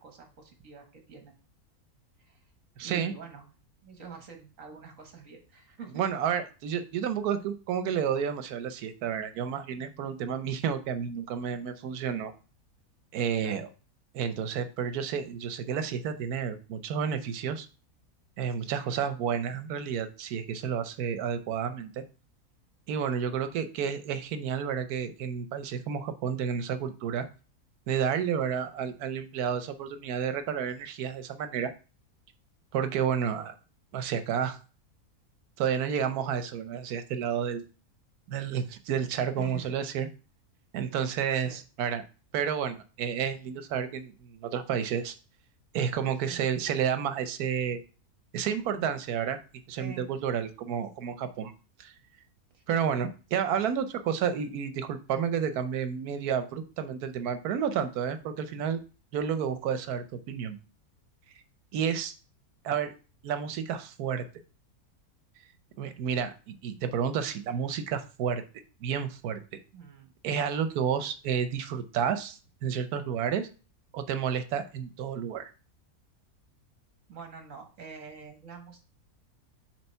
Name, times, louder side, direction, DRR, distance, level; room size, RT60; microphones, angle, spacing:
voice 1, 0.0-1.3 2.2-2.4 2.8-3.5 3.8-6.0 13.4-13.6 18.6-19.0 39.2-39.7 41.3-41.6 46.3-46.5 49.8-50.1 52.5-52.8 61.7-62.0 69.7-70.1 77.1-78.8, right 5 dB, 60° right, 4 dB, 1.8 m, -47 dB
voice 2, 2.8-3.1 5.9-12.3 13.1-13.7 14.1-17.7 18.4-22.0 22.9-27.3 27.9-31.7 32.7-33.5 33.9-34.6 35.6-37.6 38.3-40.1 40.7-42.0 42.3-45.1 45.7-47.8 48.3-49.4 49.7-51.5 51.8-51.9 52.7-58.8 59.1-60.6 61.7-62.1 62.6-62.9 63.2-64.2 65.8-66.3 66.6-68.4 68.8-69.4 70.2-73.5 73.9-75.5, right 7 dB, 85° right, 10 dB, 1.2 m, -30 dB
7.3 x 3.3 x 4.5 m, 0.35 s
omnidirectional pair, 1.6 m